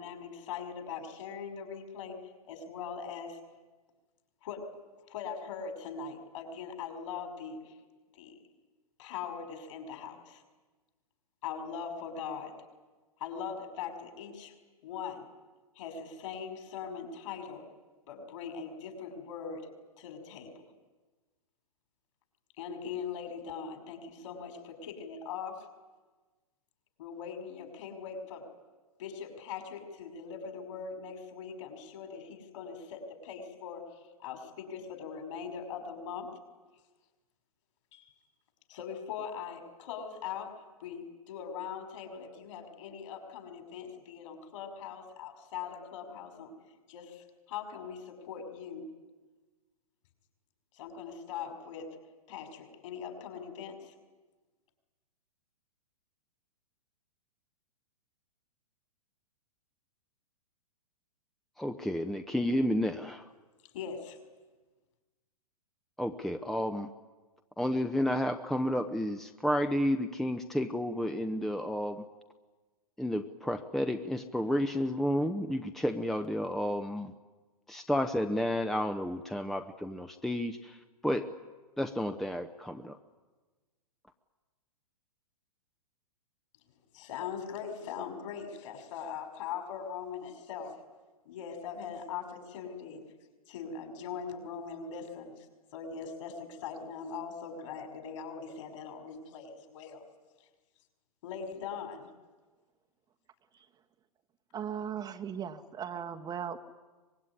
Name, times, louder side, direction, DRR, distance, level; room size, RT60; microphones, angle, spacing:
voice 1, 0.0-3.4 4.4-4.7 5.1-7.8 8.1-8.4 9.0-10.4 11.4-12.5 13.2-14.5 14.8-15.3 15.8-17.6 18.1-19.7 20.0-20.6 22.6-25.7 27.0-28.5 29.0-33.8 34.2-36.3 37.9-38.1 38.7-40.5 40.8-46.5 46.9-48.9 50.7-51.9 52.3-53.9 63.7-64.2 86.9-90.7 91.3-93.0 93.5-95.5 95.7-100.0 100.4-100.5 101.2-102.1, left 6 dB, 55° left, 6 dB, 5.5 m, -41 dB
voice 2, 61.6-63.2 66.0-66.9 67.6-72.0 73.0-77.1 77.7-81.3 81.8-83.0, equal, ahead, 7 dB, 0.9 m, -31 dB
voice 3, 104.5-106.6, right 8 dB, 20° right, 6 dB, 1.2 m, -37 dB
24.5 x 21.0 x 9.9 m, 1.3 s
hypercardioid pair, 115°, 19 cm